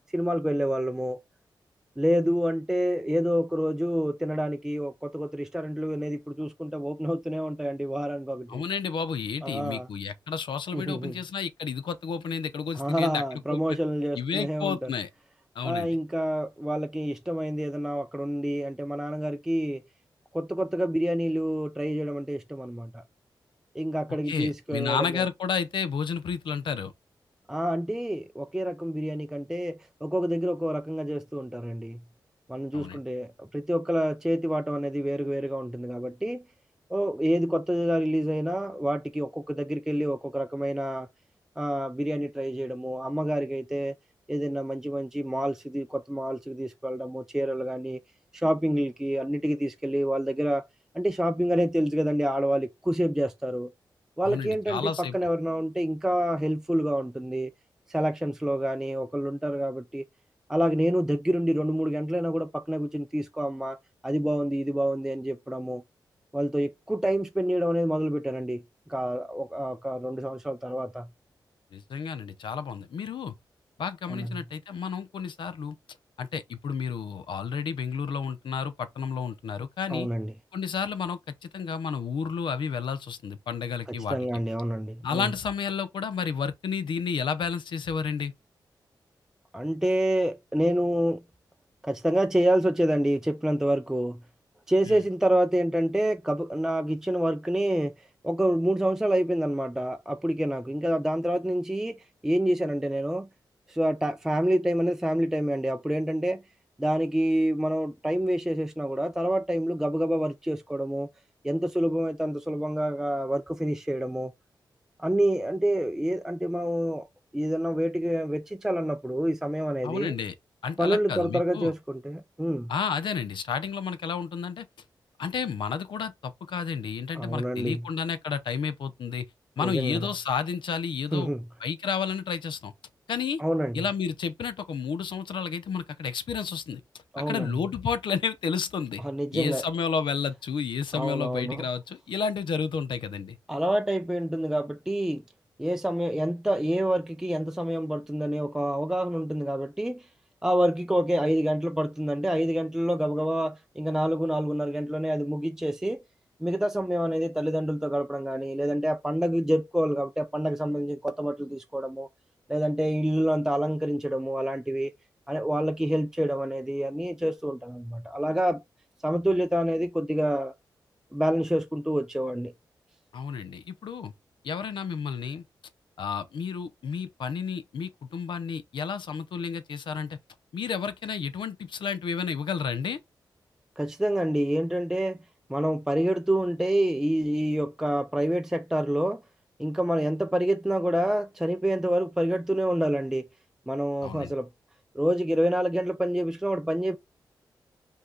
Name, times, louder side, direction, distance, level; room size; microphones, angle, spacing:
voice 1, 0.1-1.2 2.0-8.6 9.4-9.9 10.7-11.2 12.8-14.9 15.6-19.8 20.3-23.0 23.8-25.2 27.5-32.0 32.5-36.4 36.9-41.1 41.6-43.9 44.3-48.0 48.3-50.6 50.9-53.7 54.2-57.5 57.9-60.0 60.5-63.8 64.0-65.8 66.3-68.6 68.9-71.1 74.1-74.4 79.9-80.3 83.9-85.3 89.5-91.2 91.8-94.2 94.7-97.9 98.2-102.0 102.2-103.3 103.7-106.4 106.8-111.1 111.4-114.3 115.0-117.1 117.3-120.1 120.8-122.7 127.1-127.8 129.6-130.1 131.1-131.4 133.4-133.8 137.1-137.6 139.0-139.6 140.9-141.6 143.5-145.2 145.6-150.1 150.4-156.0 156.4-162.1 162.5-164.9 165.3-168.6 169.0-170.5 171.1-172.5 183.8-185.2 185.5-189.2 189.6-193.2 193.7-194.5 194.9-197.0, equal, 5° right, 0.3 m, -27 dB
voice 2, 8.5-13.2 13.5-13.6 14.1-15.1 15.6-16.0 24.3-26.9 32.7-33.0 54.2-55.2 71.7-73.3 73.8-75.8 76.2-80.1 80.5-84.2 85.0-88.3 94.9-95.0 119.8-120.3 120.6-121.7 122.7-124.7 125.2-129.2 129.6-131.3 131.6-132.7 133.1-133.4 133.7-136.8 137.2-139.0 139.3-143.4 173.1-174.1 174.4-175.4 176.0-180.2 180.5-183.0 194.0-194.3, left 6 dB, 85° left, 0.6 m, -31 dB
5.4 x 2.3 x 3.8 m
wide cardioid pair, 120°, 8 cm